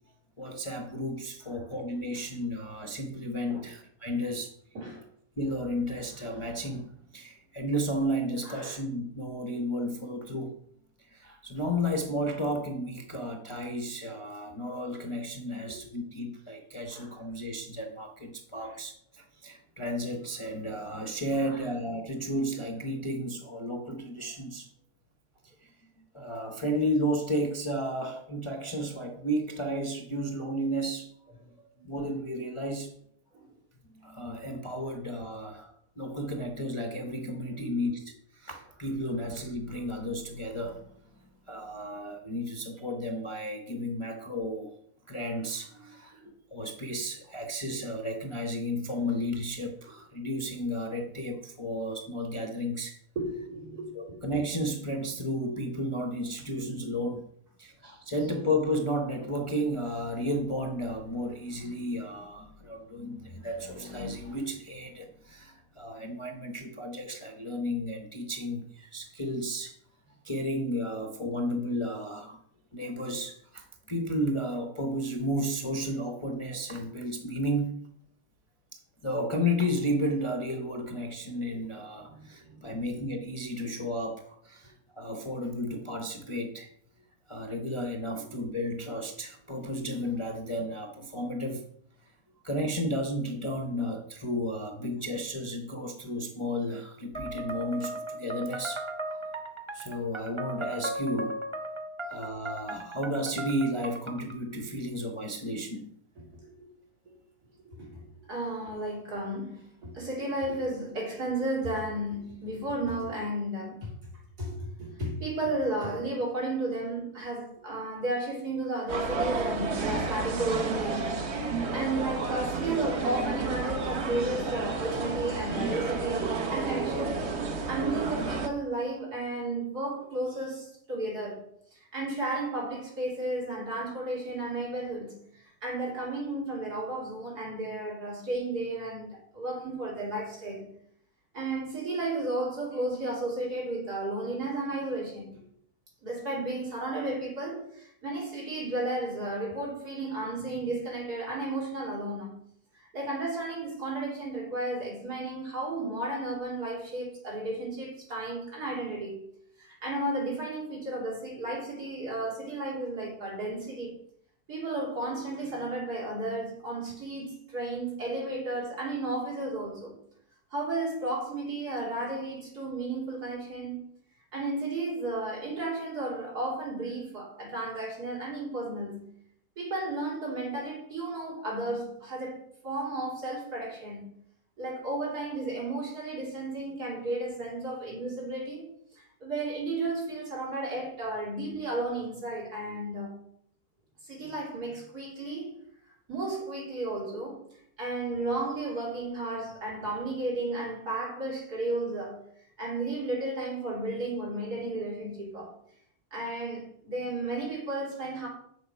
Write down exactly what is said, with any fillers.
WhatsApp groups for coordination, uh, simple event reminders, skill or interest uh, matching, endless online discussion, no real world follow through. So normalize small talk and weak uh, ties. Uh, not all connection has to be deep, like casual conversations at markets, parks, transits, and uh, shared uh, rituals like greetings or local traditions. Uh, friendly, low stakes uh, interactions like weak ties reduce loneliness more than we realize. Uh, empowered uh, local connectors, like every community needs people who naturally bring others together. Uh, we need to support them by giving macro grants or space access, uh, recognizing informal leadership, reducing uh, red tape for small gatherings. So connection spreads through people, not institutions alone. Center purpose, not networking, uh, real bond uh, more easily uh, around doing that, socializing, mutual aid, uh, environmental projects like learning and teaching skills, caring uh, for vulnerable uh, neighbors. People uh, purpose removes social awkwardness and builds meaning. The communities rebuild a real world connection in uh, by making it easy to show up, uh, affordable to participate, uh, regular enough to build trust, purpose driven rather than uh, performative. Connection doesn't return uh, through uh, big gestures, it grows through small, uh, repeated moments of togetherness. So, I wanted to ask you, uh, how does city life contribute to feelings of isolation? Uh, like um, city life is expensive than before now, and uh, people uh, live according to them. Has uh, they are shifting to the other cities and they are starting to work there. And like uh, cities are often emerging as places for opportunity and diversity and connection. Underneath, people live and work closest together and sharing public spaces and transportation and neighborhoods. And they're coming from their out of zone and they're uh, staying there and working for their lifestyle. And city life is also closely associated with uh, loneliness and isolation. Despite being surrounded by people, many city dwellers uh, report feeling unseen, disconnected, and emotional alone. Like understanding this contradiction requires examining how modern urban life shapes uh, relationships, time, and identity. And one of the defining feature of the ci- life city uh, city life is like uh, density. People are constantly surrounded by others on streets, trains, elevators, and in offices also. However, this proximity uh, rarely leads to meaningful connection. And in cities, uh, interactions are often brief, uh, transactional, and impersonal. People learn to mentally tune out others as a form of self protection. Like over time, this emotionally distancing can create a sense of invisibility where individuals feel surrounded yet uh, deeply alone inside. And uh, city life makes quickly, moves quickly also, and long day working hours and communicating and packed schedules uh, and leave little time for building or maintaining relationship. uh, And they many people spend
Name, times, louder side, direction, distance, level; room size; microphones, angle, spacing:
voice 1, 0.4-4.5 5.4-10.5 11.0-24.7 25.6-25.7 26.1-31.1 31.8-32.9 33.9-38.0 38.3-44.7 45.1-53.0 53.9-57.3 57.6-69.8 70.2-72.4 72.7-77.8 78.7-86.7 87.3-91.6 92.4-98.8 99.1-99.2 99.7-101.4 102.1-105.9, equal, 30° left, 0.6 m, -33 dB
voice 2, 8.5-8.8 15.7-15.8 16.9-17.1 18.6-18.7 21.4-21.6 31.6-31.8 33.3-33.5 37.5-37.7 53.2-54.2 82.1-82.6 88.2-88.3 106.3-106.5 107.6-113.9 114.4-121.1 121.7-127.2 127.7-140.7 141.3-145.4 146.0-152.4 152.7-159.3 159.6-164.0 164.5-170.0 170.5-173.8 174.3-179.1 179.6-184.1 184.6-188.6 189.2-193.2 194.0-195.6 196.1-197.4 197.8-202.2 202.6-205.5 206.1-208.3, right 2 dB, 75° right, 4.0 m, -33 dB
sound 1, 97.1-104.4, right 1 dB, 25° right, 0.8 m, -37 dB
sound 2, 118.9-128.5, right 4 dB, 50° right, 1.2 m, -31 dB
7.4 x 6.5 x 5.2 m
omnidirectional pair, 1.7 m